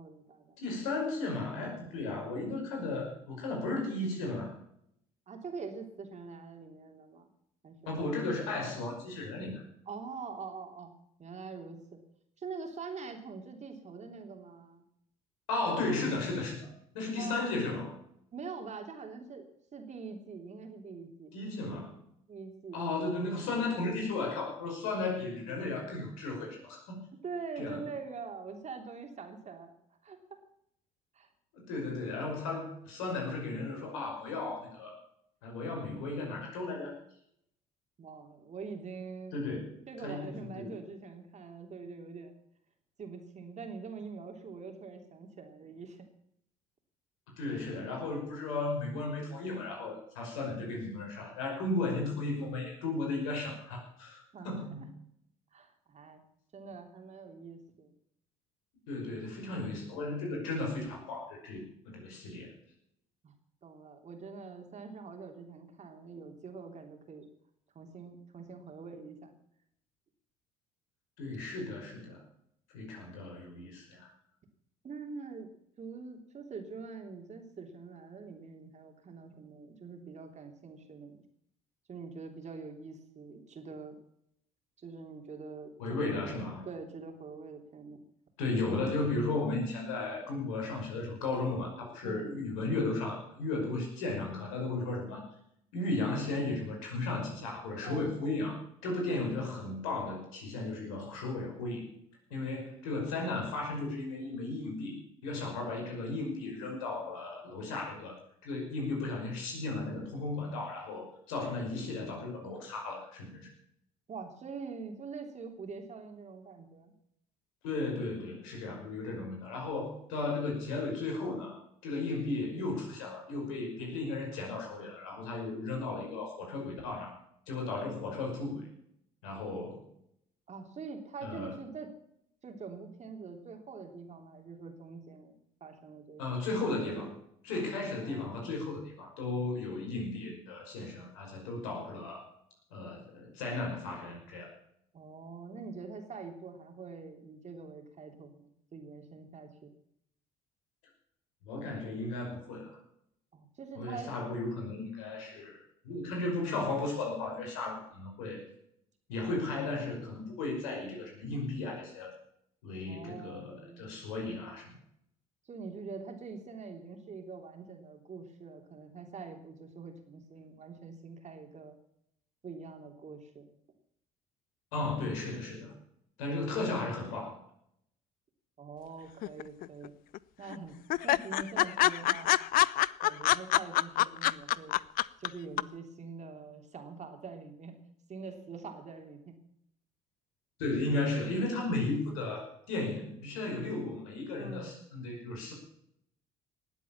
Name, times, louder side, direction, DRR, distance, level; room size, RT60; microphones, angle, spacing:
voice 1, 0.0-0.6 5.3-7.3 7.6-8.0 9.9-10.9 11.2-12.0 12.4-14.8 17.2-17.5 18.3-21.3 22.3-22.8 23.2-23.8 27.2-29.7 30.0-30.2 31.1-31.3 38.0-39.4 39.9-42.3 43.0-46.0 54.3-54.9 55.5-56.2 56.5-57.9 63.2-63.3 63.6-67.3 67.7-69.3 74.8-75.5 75.8-81.2 81.9-84.0 84.8-88.0 92.0-92.3 97.8-98.4 99.1-99.2 103.0-103.3 114.1-116.9 130.5-131.9 132.4-136.2 138.0-138.6 144.9-149.7 153.3-154.1 162.9-163.9 165.4-171.7 172.4-173.5 176.2-176.7 178.6-179.9 180.4-180.8 181.0-182.3 183.0-184.8 185.2-187.8 188.1-189.4 194.4-194.7, right 5 dB, 40° right, 4 dB, 3.2 m, -45 dB
voice 2, 0.6-4.5 7.9-9.6 15.5-16.7 16.9-17.9 21.3-22.0 22.7-27.0 27.6-27.8 31.5-35.0 35.4-36.9 39.3-40.7 47.3-54.9 58.9-62.5 71.2-72.2 72.7-74.1 85.8-86.6 88.4-95.2 95.7-101.9 102.3-108.1 108.4-113.5 117.6-127.2 127.5-128.7 129.2-129.9 131.2-131.5 136.2-137.2 137.4-142.3 142.7-144.5 151.4-152.8 153.8-155.6 155.8-158.4 159.1-162.1 162.6-164.7 174.7-175.7 176.2-177.4 190.6-195.5, left 2 dB, 75° left, 0 dB, 5.5 m, -35 dB
sound 1, 179.2-179.9 180.1-180.2 180.5-180.6 180.9-185.3 185.6-185.7, left 15 dB, 55° left, 0.5 m, -26 dB
18.5 x 8.3 x 7.3 m, 0.73 s
hypercardioid pair, 55°, 17 cm